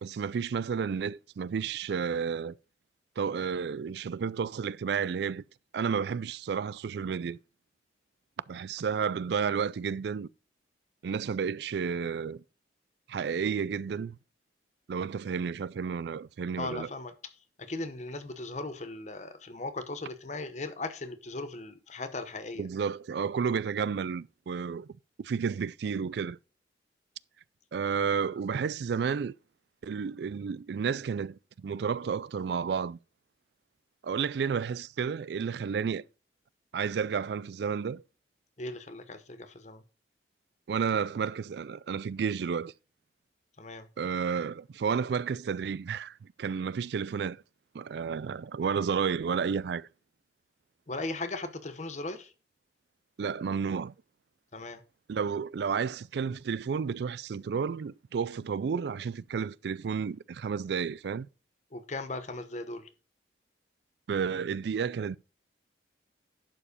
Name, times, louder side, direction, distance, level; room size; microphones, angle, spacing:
voice 1, 0.0-2.6 3.2-5.4 5.7-7.4 8.5-10.3 11.0-12.4 13.1-14.2 14.9-16.9 22.6-24.9 25.2-26.4 27.7-29.3 29.8-33.0 34.0-36.0 36.7-38.0 40.7-42.7 44.0-47.4 47.7-49.9 53.2-53.9 55.1-61.3 64.1-65.2, right 6 dB, 65° right, 0.3 m, -31 dB
voice 2, 16.6-17.1 17.6-22.7 38.6-39.8 43.6-43.9 50.9-52.3 54.5-54.8 61.7-62.9, left 2 dB, 40° left, 0.8 m, -38 dB
11.0 x 4.9 x 5.1 m
head